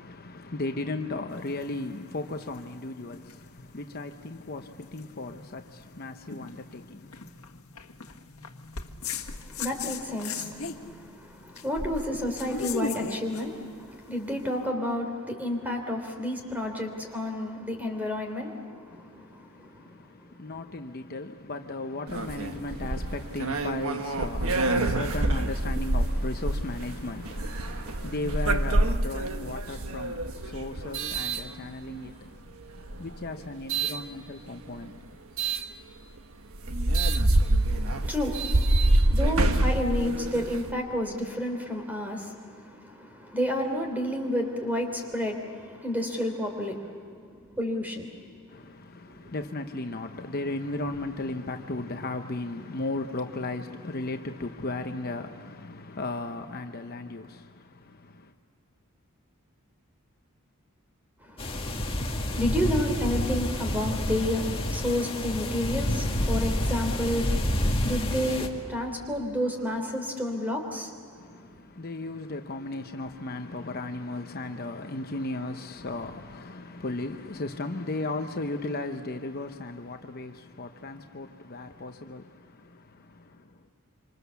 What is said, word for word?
They didn't uh, really focus on individuals, which I think was fitting for such massive undertaking. That makes sense. What was the society wide achievement? Did they talk about the impact of these projects on the environment? Not in detail, but the water Okay. management aspect Can I have one implies more? uh, a certain understanding of resource management. They were But uh, don't. drawing water from sources and uh, channeling it, which has an environmental component. Yeah, that's going to be enough. True. Though I admit their impact was different from ours, they are not dealing with widespread industrial popula- pollution. Definitely not. Their environmental impact would have been more localized, related to quarrying uh, uh, and uh, land use. Did you learn anything about their sourced materials? For example, did they transport those massive stone blocks? They used a combination of manpower, animals, and uh, engineers uh, pulley system. They also utilized the rivers and waterways for transport where possible.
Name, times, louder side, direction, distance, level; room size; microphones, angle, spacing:
voice 1, 0.0-7.6 18.9-35.1 48.5-58.3 71.2-83.7, left 2 dB, 45° left, 0.9 m, -36 dB
sound 1, 1.3-14.5, left 4 dB, 85° left, 1.6 m, -39 dB
voice 2, 9.0-20.0 37.7-48.1 61.2-71.7, left 1 dB, 10° right, 3.4 m, -31 dB
sound 2, 22.1-32.1 32.7-34.0 35.4-35.6 36.2-36.3 36.5-40.7, right 2 dB, 80° right, 1.3 m, -26 dB
windy spring in the woods - rear, 61.4-68.5, left 1 dB, 25° left, 2.0 m, -28 dB
26.5 x 26.0 x 7.1 m
head